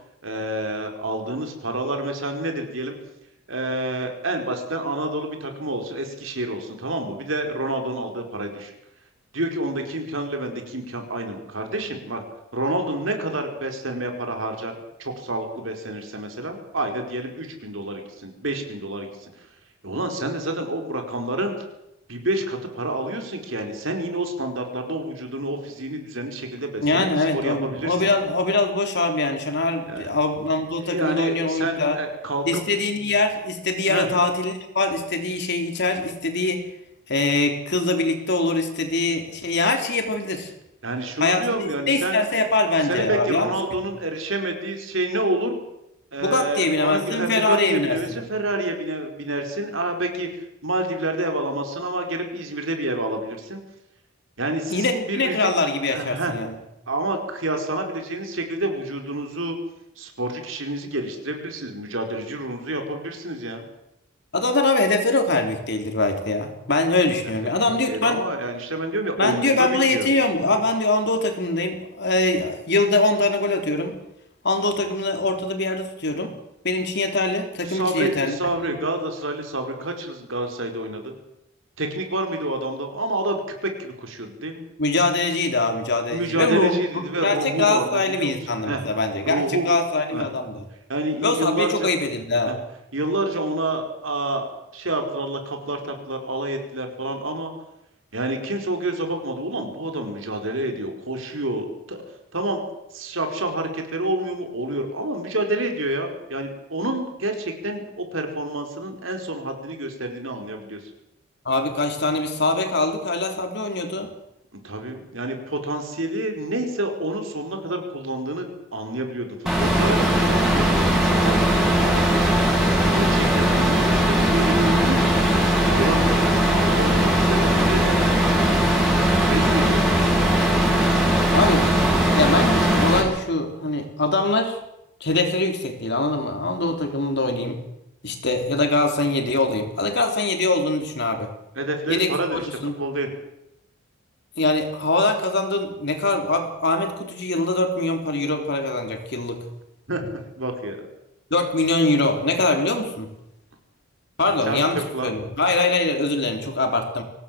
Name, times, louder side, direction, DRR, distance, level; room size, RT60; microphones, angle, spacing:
voice 1, 0.2-2.9 3.5-8.7 9.3-12.2 12.5-14.7 15.0-19.1 19.8-21.5 22.1-27.1 27.3-27.9 29.9-30.1 30.8-32.6 33.9-34.1 40.8-42.2 42.9-45.5 46.1-50.3 50.6-53.6 54.4-55.5 55.9-56.3 56.9-59.6 60.0-63.6 67.6-70.1 77.7-81.1 81.8-84.7 86.1-88.8 89.2-89.7 90.1-90.2 90.9-91.9 92.4-92.6 92.9-97.5 98.1-102.0 102.3-102.6 102.9-110.8 114.6-122.4 122.9-125.2 125.7-128.0 129.3-130.1 141.6-142.5 142.8-143.1 149.9-150.8 154.4-155.1, right 1 dB, 80° right, 4 dB, 4.9 m, -28 dB
voice 2, 26.8-32.0 32.5-36.7 37.1-40.5 41.2-43.6 46.2-48.0 54.7-56.6 64.3-68.2 69.2-74.0 74.4-76.3 76.6-78.7 84.8-86.8 87.2-90.6 91.2-92.5 111.5-114.1 131.3-131.7 132.2-134.6 135.0-137.6 138.0-141.3 141.9-142.7 144.4-149.4 151.3-153.1 154.2-157.0, left 2 dB, 60° left, 6 dB, 3.8 m, -23 dB
sound 1, 119.5-133.0, equal, 5° right, 7.3 m, -19 dB
24.0 x 18.5 x 7.8 m, 0.86 s
head